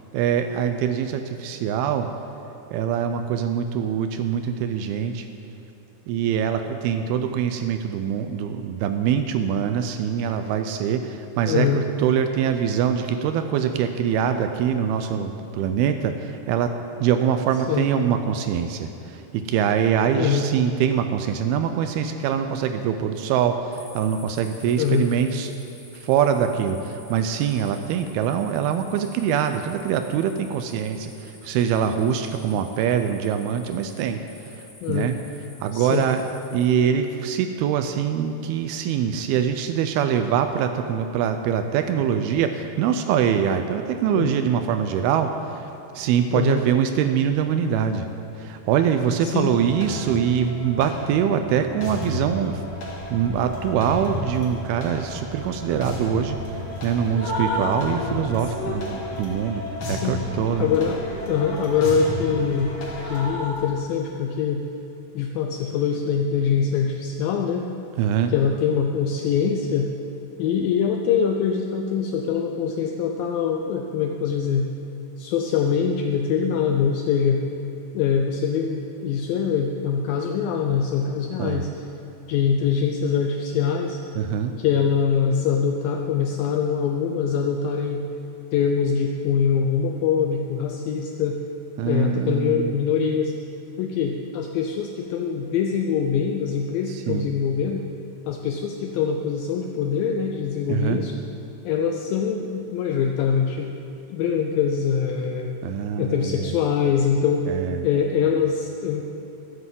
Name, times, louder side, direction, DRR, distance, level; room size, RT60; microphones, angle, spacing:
voice 1, 0.1-2.1 2.7-5.3 6.1-16.7 17.0-25.5 25.9-35.2 35.6-36.2 36.5-48.1 48.4-52.6 53.1-56.4 56.8-59.6 59.9-60.7 68.0-68.3 81.4-81.6 84.2-84.5 91.8-92.8 96.9-97.3 100.7-101.0 105.6-106.5 107.5-107.8, right 8 dB, 80° right, 8 dB, 2.3 m, -24 dB
voice 2, 11.4-11.8 17.7-17.9 20.2-20.5 24.8-25.1 34.8-35.1 35.7-36.0 44.1-44.3 46.3-46.6 49.2-49.5 59.9-60.1 60.6-61.0 61.3-62.8 63.0-64.6 65.1-67.6 68.3-69.9 70.4-74.7 75.2-77.4 77.9-81.7 82.3-84.0 84.6-88.0 88.5-91.4 91.9-93.3 93.8-97.9 98.3-101.1 101.6-103.7 104.1-105.5 106.0-107.5 107.8-109.0, left 6 dB, 85° left, 3 dB, 2.1 m, -23 dB
sound 1, 23.7-36.7, left 2 dB, 25° left, 1.5 m, -49 dB
sound 2, 49.4-63.2, left 1 dB, 45° left, 2.2 m, -33 dB
Drip, 56.5-56.7 57.1-62.5 62.9-63.6, left 1 dB, 60° left, 4.0 m, -33 dB
13.0 x 8.3 x 7.5 m, 2.8 s
omnidirectional pair, 4.8 m